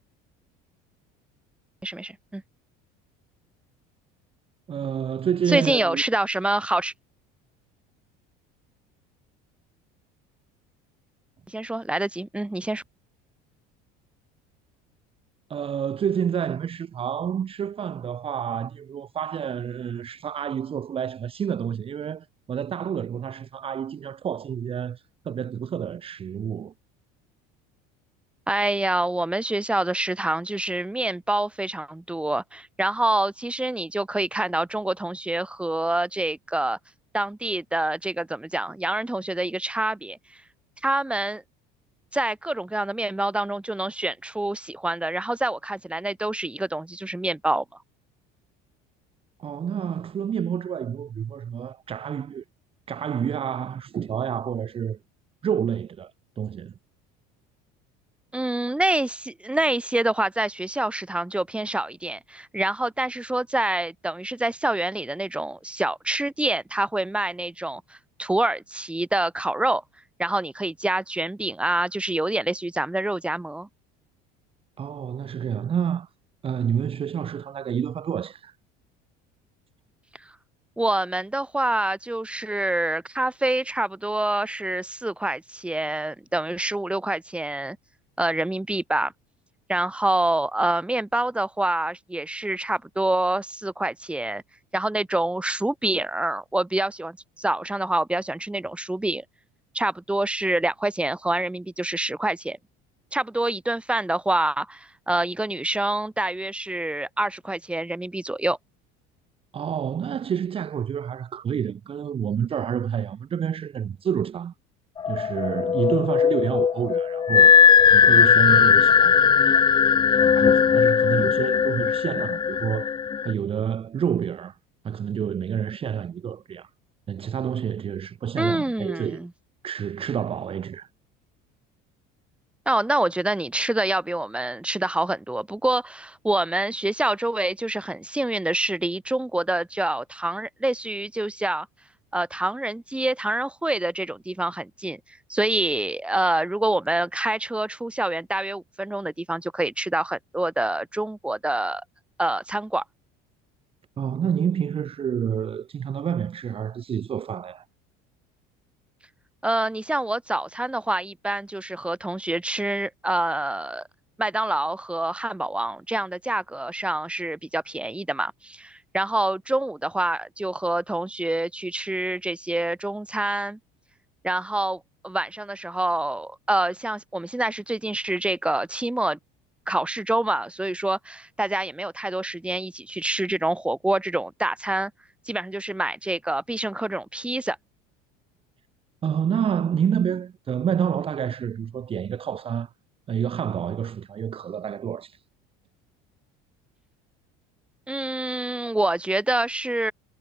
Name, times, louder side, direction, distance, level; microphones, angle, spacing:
voice 1, 1.8-2.4 5.5-6.9 11.5-12.8 28.5-36.8 37.1-40.2 40.8-41.4 42.1-47.6 58.3-69.8 70.2-73.7 80.8-87.8 88.2-89.1 89.7-94.4 94.7-99.2 99.7-102.6 103.1-108.6 128.4-129.3 132.7-141.7 142.1-145.0 145.3-151.8 152.2-152.8 159.4-163.8 164.2-173.6 174.2-179.2 179.7-184.9 185.3-187.6 197.9-199.9, right 1 dB, 5° right, 3.5 m, -26 dB
voice 2, 4.7-6.0 15.5-26.7 49.4-52.4 52.9-55.0 55.4-56.1 56.4-56.7 74.8-76.1 76.4-78.5 109.5-114.5 115.1-117.5 117.9-119.4 120.2-122.9 123.2-124.6 124.8-126.7 127.1-129.3 129.6-130.9 154.0-157.6 189.0-192.7 193.1-195.2, right 8 dB, 30° right, 1.3 m, -28 dB
sound 1, 115.0-123.3, left 7 dB, 25° left, 0.8 m, -18 dB
cardioid pair, 140°, 20 cm